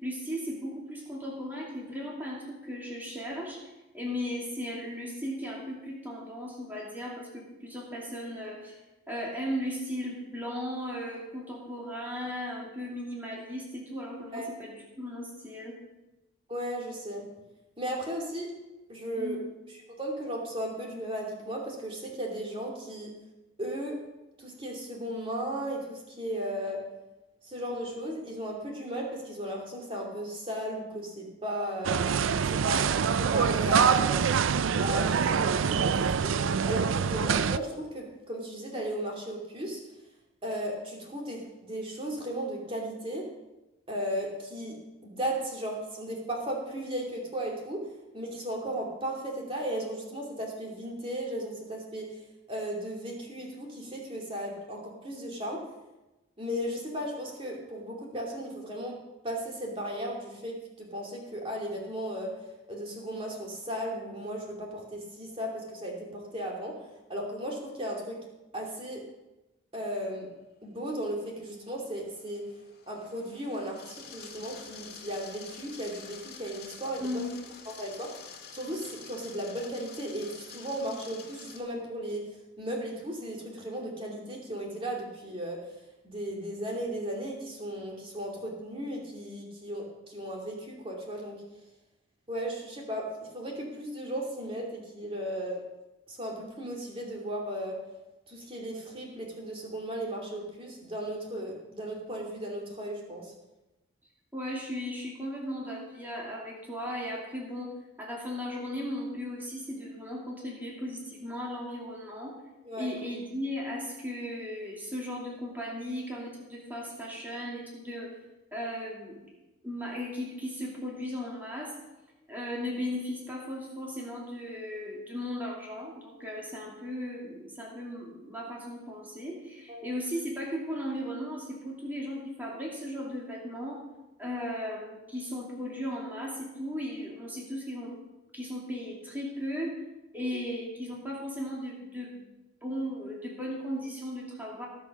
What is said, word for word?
Le style, c'est beaucoup plus contemporain, qui est vraiment pas un truc que je cherche. Et, mais c'est le style qui est un peu plus tendance, on va dire, parce que plusieurs personnes euh, euh, aiment le style blanc, euh, contemporain, un peu minimaliste et tout, alors que moi, c'est pas du tout mon style. Ouais, je sais. Mais après aussi, je, je suis contente que j'en sois un peu du même avis que moi parce que je sais qu'il y a des gens qui, eux, tout ce qui est seconde main et tout ce qui est euh, ce genre de choses, ils ont un peu du mal parce qu'ils ont l'impression que c'est un peu sale ou que c'est pas, euh, c'est pas alors que moi, je trouve que, comme tu disais, d'aller au marché aux puces, euh, tu trouves des, des choses vraiment de qualité euh, qui datent, genre qui sont des, parfois plus vieilles que toi et tout, mais qui sont encore en parfait état et elles ont justement cet aspect vintage, elles ont cet aspect euh, de vécu et tout qui fait que ça a encore plus de charme. Mais je sais pas, je pense que pour beaucoup de personnes, il faut vraiment passer cette barrière du fait de penser que ah, les vêtements euh, de seconde main sont sales ou moi je veux pas porter ci, ça parce que ça a été porté avant. Alors que moi je trouve qu'il y a un truc assez euh, beau dans le fait que justement c'est c'est un produit ou un article justement qui, qui a vécu, qui a du vécu, qui a une histoire et que moi je suis contente avec toi. Surtout c'est- quand c'est de la bonne qualité et souvent au marché au plus, justement même pour les meubles et tout, c'est des trucs vraiment de qualité qui ont été là depuis euh, des, des années et des années et qui sont, qui sont entretenus et qui, qui ont, qui ont un vécu quoi, tu vois. Donc ouais, je, je sais pas, il faudrait que plus de gens s'y mettent et qu'ils euh, soient un peu plus motivés de voir euh, tout ce qui est les fripes, les trucs de seconde main, les marchés aux puces d'un autre, d'un autre point de vue, d'un autre œil, je pense. Ouais, je suis, je suis complètement d'avis a- avec toi. Et après, bon, à la fin de la journée, mon but aussi, c'est de vraiment contribuer positivement à l'environnement et Ouais, aider à ce que ce genre de compagnie, comme les trucs de fast fashion, les trucs de, euh, ma- qui, qui se produisent en masse, euh, ne bénéficient pas for- forcément de, de mon argent. Donc, euh, c'est un peu, c'est un peu ma façon de penser. Et aussi, c'est pas que pour l'environnement, c'est pour tous les gens qui fabriquent ce genre de vêtements euh, qui sont produits en masse et tout, et on sait tous qu'ils ont- qu'ils sont payés très peu et qu'ils n'ont pas forcément de, de, bons- de bonnes conditions de travail.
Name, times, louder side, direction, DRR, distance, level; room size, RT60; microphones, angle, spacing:
voice 1, 0.0-3.6 3.9-8.8 9.1-15.8 19.2-19.4 77.0-77.4 104.3-107.7 108.0-112.4 112.8-118.1 118.5-119.3 119.6-121.7 122.3-133.8 134.2-137.9 138.3-139.8 140.1-142.3 142.6-144.7, equal, 10° right, -4 dB, 2.6 m, -36 dB
voice 2, 16.5-17.2 17.8-18.5 18.9-19.4 19.7-23.1 23.6-24.0 24.4-26.8 27.4-32.0 32.4-34.2 34.8-36.3 36.7-39.8 40.4-43.3 43.9-44.8 45.0-47.8 48.1-52.2 52.5-55.6 56.4-59.0 59.2-62.3 62.7-66.8 67.1-68.2 68.5-69.0 69.7-70.3 70.6-72.5 72.9-77.2 77.6-78.1 78.5-82.2 82.6-85.6 86.0-91.4 92.3-93.1 93.3-95.6 96.1-97.8 98.3-103.3 112.6-112.9 129.7-129.9 140.1-140.3, right 1 dB, 25° right, -1 dB, 2.8 m, -35 dB
sound 1, 31.8-37.6, right 6 dB, 80° right, 0.4 m, -25 dB
sound 2, 71.0-81.6, left 6 dB, 50° left, 1.9 m, -48 dB
19.0 x 6.3 x 6.1 m, 1.0 s
head